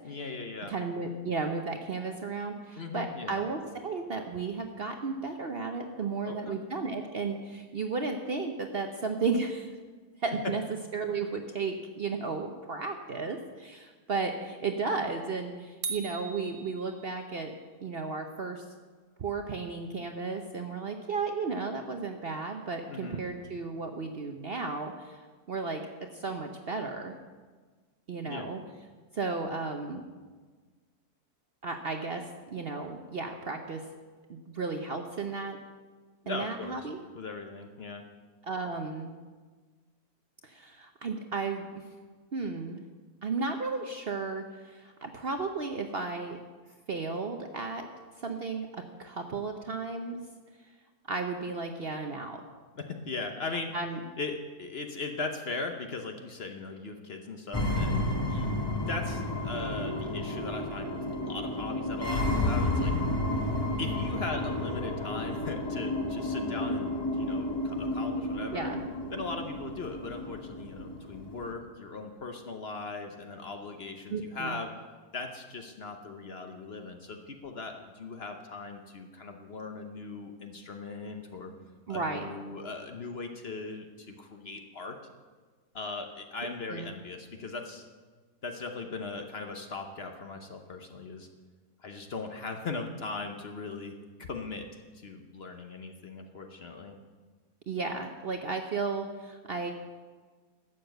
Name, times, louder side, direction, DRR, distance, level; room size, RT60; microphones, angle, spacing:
voice 1, 0.0-0.7 2.8-3.4 6.2-6.6 22.9-23.2 28.3-28.5 36.2-36.8 37.1-38.0 52.7-53.7 54.2-58.0 58.3-62.9 63.8-68.7 69.1-74.7 75.1-81.5 81.9-85.0 85.7-87.9 88.4-91.3 91.8-93.9 94.3-94.7 94.9-96.9, left 3 dB, 45° left, 5 dB, 1.0 m, -39 dB
voice 2, 0.7-9.7 10.2-10.6 10.9-17.5 17.8-18.6 19.2-25.2 25.5-27.2 28.1-28.6 29.1-30.0 31.6-33.8 34.3-35.6 36.3-37.0 38.4-39.1 40.4-41.8 42.3-42.8 43.2-46.4 46.9-47.9 48.2-50.2 51.1-52.4 53.7-54.0 68.5-68.8 74.1-74.6 81.9-82.3 86.7-86.9 97.7-99.7, right 4 dB, 50° right, 5 dB, 0.8 m, -34 dB
sound 1, 15.8-17.4, right 5 dB, 65° right, 1.3 m, -39 dB
sound 2, 57.5-71.5, left 1 dB, 20° left, 0.9 m, -31 dB
12.0 x 7.2 x 7.8 m, 1.4 s
omnidirectional pair, 1.7 m